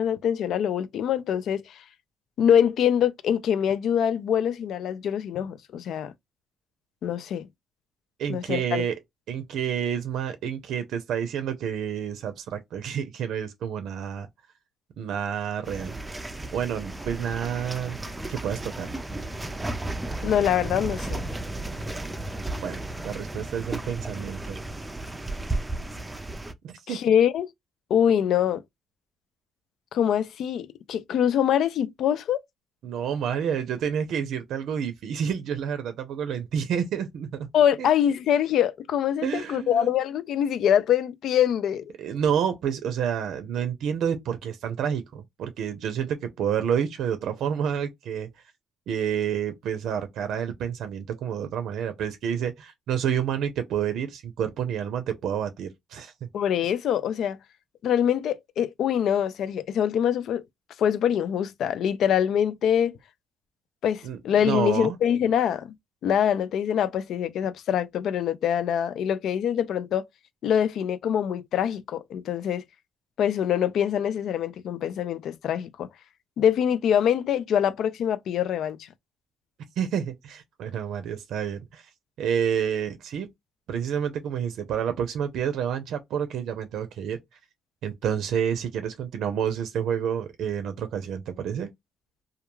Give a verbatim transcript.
atención a lo último, entonces no entiendo en qué me ayuda el vuelo sin alas, lloro sin ojos, o sea, no sé, En no sé, tal. que, en que es más, en que te está diciendo que es abstracto, que, que no es como nada, nada real. Bueno, pues nada que puedas tocar. No, la verdad no sé. Bueno, la respuesta es el pensamiento. ¿Qué? Uy, no, ¿cómo así? ¿Que cruzo mares y pozos? No, María, yo tenía que decirte algo difícil, yo la verdad tampoco lo entiendo. Por- Ay, Sergio, ¿cómo se te ocurre darme algo que ni siquiera tú entiendes? Eh, No, pues, o sea, no entiendo de por qué es tan trágico, porque yo siento que puedo haberlo dicho de otra forma, que eh, pues abarcara el pensamiento como de otra manera, pero es que dice, no soy humano y te puedo herir, sin cuerpo ni alma te puedo abatir. Por eso, o sea, realmente, eh, uy, no, Sergio, esa última su- fue, fue súper injusta. Literalmente, pues N- lo del inicio no No, te dice nada, nada, no te dice nada, pues te dice que es abstracto, pero no te da nada. Y lo que dices de pronto lo define como muy trágico. Entonces, pues uno no piensa necesariamente que un pensamiento es trágico. Definitivamente, yo a la próxima pido revancha. bueno, Mario, está bien. Eh, sí, precisamente como dijiste, para la próxima pides revancha porque ya me tengo que ir. Entonces, si quieres, continuamos este juego eh, en otra ocasión, ¿te parece?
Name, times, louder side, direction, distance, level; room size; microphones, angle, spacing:
voice 1, 0.0-1.8 2.4-6.1 7.0-7.5 8.3-8.8 20.2-21.2 26.9-27.5 27.9-28.6 29.9-32.4 37.5-41.8 56.3-57.4 57.8-60.4 60.8-63.0 63.8-65.7 66.0-70.0 70.4-72.6 73.2-75.9 76.4-78.8, left 9 dB, 75° left, 0.3 m, -24 dB
voice 2, 8.2-8.9 9.3-14.3 15.0-16.0 16.5-18.0 18.3-18.9 22.6-24.6 26.6-27.0 32.8-37.5 37.8-37.9 39.2-39.9 42.0-48.3 48.9-56.1 64.0-65.0 79.8-81.8 82.2-83.3 83.7-87.2 87.8-91.7, right 8 dB, 80° right, 0.5 m, -29 dB
sound 1, 15.6-26.5, right 2 dB, 10° right, 0.4 m, -34 dB
2.3 x 2.2 x 3.0 m
cardioid pair, 90°, 0 cm